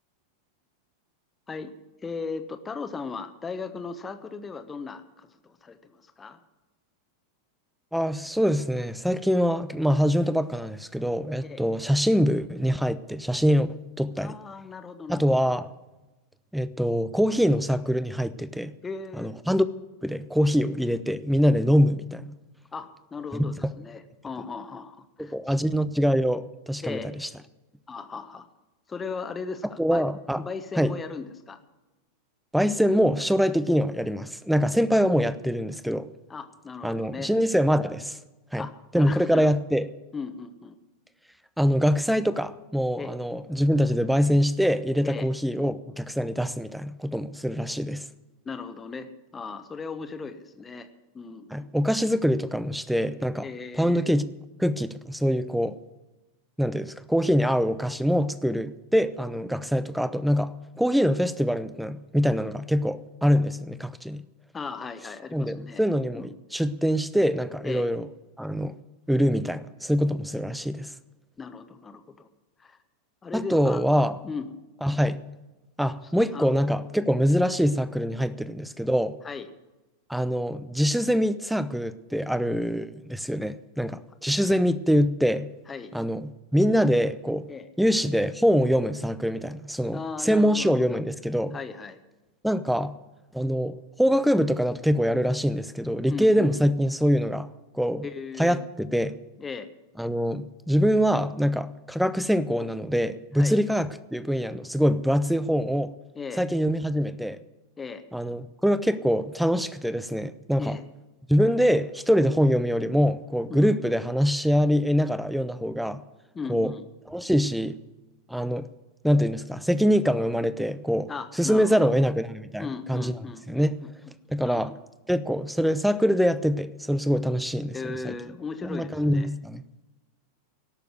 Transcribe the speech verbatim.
はい。えっと、太郎さんは大学のサークルではどんな活動をされてますか？あ、そうですね。最近は、まあ、始めたばっかなんですけど、えっと、ええ。写真部に入って写真を撮ったり、ああ、なるほど、あなるほど。とは、えっと、コーヒーのサークルに入ってて、あの、ええ。ハンドドリップでコーヒーを入れて、みんなで飲むみたいな、あ、なるほどでサークルやすね。ってて、はんはんはんはん。結構味の違いを確かめたりええ。したり。あはは。それはあれですあか、ばいとは、あ、はい。焙煎もやるんですか？焙煎も将来的にはやります。なんか先輩はもうやってるんですけど、あ、なるほあの、新どね。入生はまだです。はい。あ、でもこれからやって、うんうんうん。あの、学祭とかも、あええ。の、自分たちで焙煎して入れたコーええ。ヒーをお客さんに出すみたいなこともするらしいです。なるほどね。ああ、それは面白いですね。うんうん。はい。お菓子作りとかもして、なんか、パウンドケーキ、ええ。クッキーとか、そういうこう、なんていうんですか、コーヒーに合うお菓子も作るって、あの、学祭とか、あと、なんか、コーヒーのフェスティバルみたいなみたいなのが結構あるんですよね、各地に。ああ、はいはい、ありまなんで、そういうすね。のにもうん。出店して、なんか、ええ。いろいろ、あの、売るみたいな、そういうこともするらしいです。なるほど、なるほど。あれあですか？とは、うん。あ、はい。あ、もう一個、あ、なんか結構珍しいサークルに入ってるんですけど、はい。あの、自主ゼミサークルってあるんですよね。なんか、自主ゼミって言って、はい。あの、みんなで、こう、ええ。有志で本を読むサークルみたいな、その、ああ、な専門るほど、なるほど。書を読むんですけど、はいはい。なんか、あの、法学部とかだと結構やるらしいんですけど、うんう理系でもん。最近そういうのが、えこう、流行ってえ。て、ええ。あの、自分はなんか科学専攻なので、物理科はい。学っていう分野のすごい分厚い本を最近ええ。読み始めて、ええ。あの、これが結構楽しくてですね、なんかええ。自分で一人で本読むよりも、こうグループうん。で話し合いながら読んだ方が、うんうん。こう楽しいし、あの、なんていうんですか、責任感が生まれて、こう、あ、進めざるを得なるほど。なくなるみたうんうんいな感じなんですよね。うんうんうん。だからなるほど。結構それサークルでやってて、それすごい楽しいんでえすよね、最近。え、面白いこんな感じですですね。かね。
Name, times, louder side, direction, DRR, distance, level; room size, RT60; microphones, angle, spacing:
voice 1, 2.0-6.4 11.4-11.6 14.2-15.5 18.8-19.4 22.7-25.5 26.8-27.1 27.9-28.5 28.9-30.0 30.3-31.6 36.3-37.3 38.6-39.5 40.1-40.7 43.0-43.1 45.0-45.3 48.4-50.9 51.1-51.9 53.4-54.0 64.5-65.8 66.1-66.3 67.6-67.9 71.4-72.3 72.6-72.8 73.2-73.8 74.2-74.5 76.0-76.5 79.2-79.5 85.7-85.9 87.5-87.7 89.9-91.0 91.5-92.0 96.1-96.6 98.0-98.6 99.4-99.7 103.3-103.6 106.1-106.4 107.8-108.0 110.6-110.8 113.5-114.0 116.3-116.8 121.1-121.9 122.6-123.7 124.4-124.7 127.7-129.3, left 4 dB, 15° left, 9 dB, 1.2 m, -37 dB
voice 2, 7.9-14.4 15.1-15.7 16.5-18.7 19.1-19.6 20.0-22.3 23.3-23.7 25.2-27.3 29.8-30.4 30.8-31.0 32.5-36.1 36.8-38.2 38.5-38.7 38.9-39.9 41.6-48.0 51.5-53.5 53.7-54.3 54.6-55.8 56.6-64.2 65.3-68.1 68.4-68.7 69.1-70.9 73.3-74.2 74.8-75.2 75.8-79.2 80.1-85.5 85.9-87.5 87.8-91.6 92.4-93.0 93.3-97.5 97.7-98.1 98.4-99.2 100.0-105.9 106.4-107.4 108.1-110.8 111.3-116.0 116.5-116.7 117.1-117.8 118.3-118.7 119.0-121.1 121.4-123.1 123.5-123.8 124.3-124.7 125.1-128.1 128.6-129.6, equal, ahead, 15 dB, 0.7 m, -24 dB
17.5 x 6.8 x 9.3 m, 1.1 s
figure-of-eight pair, 90°, 0 cm